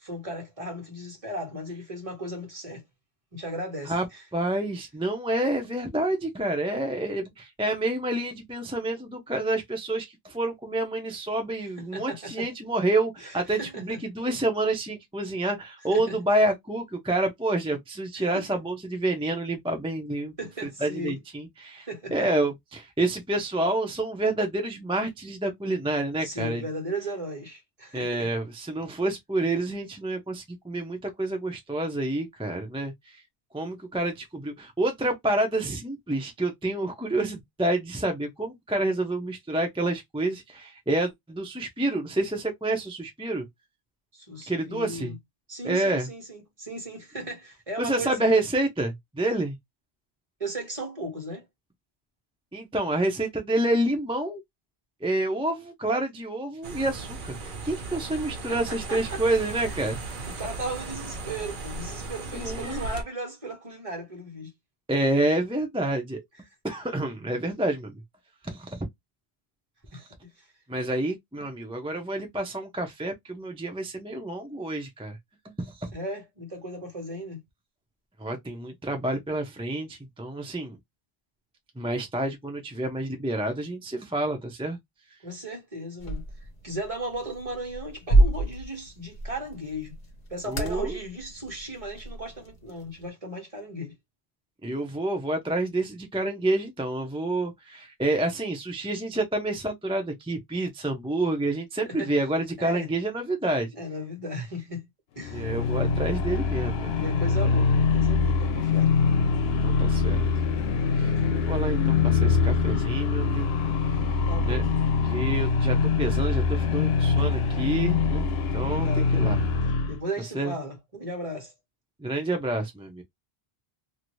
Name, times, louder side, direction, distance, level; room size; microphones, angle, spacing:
voice 1, 0.0-2.8 3.3-4.2 11.8-12.5 13.2-14.0 15.9-16.2 18.1-18.5 20.4-21.2 21.9-22.3 26.2-28.3 44.1-45.2 45.5-48.3 50.4-51.4 58.1-59.2 59.7-59.8 60.4-64.5 69.9-70.0 70.4-70.5 75.9-77.4 85.2-86.2 86.6-90.0 90.3-93.9 101.8-102.1 102.6-102.9 103.7-104.9 105.1-105.5 107.0-108.9 114.3-114.7 118.9-119.4 119.9-121.5, right 1 dB, 35° right, 1.2 m, -36 dB
voice 2, 4.3-20.3 20.8-26.6 27.9-33.2 33.5-43.5 44.5-45.1 45.6-46.1 47.8-49.6 52.5-54.4 55.0-60.0 62.3-62.8 64.9-66.2 66.6-67.9 68.4-68.9 70.7-75.2 75.6-75.9 78.2-80.8 81.8-84.8 90.5-91.0 94.6-103.7 105.3-107.1 107.4-107.6 109.3-109.4 109.6-110.2 110.9-113.5 114.5-114.6 115.1-118.3 118.5-119.4 120.3-120.5 122.0-123.0, right 2 dB, 5° right, 0.5 m, -28 dB
sound 1, 56.6-63.0, right 3 dB, 55° right, 0.9 m, -36 dB
sound 2, 86.0-93.1, right 1 dB, 50° left, 1.1 m, -29 dB
sound 3, 105.2-120.0, left 5 dB, 85° left, 0.8 m, -24 dB
2.7 x 2.6 x 3.1 m
omnidirectional pair, 1.0 m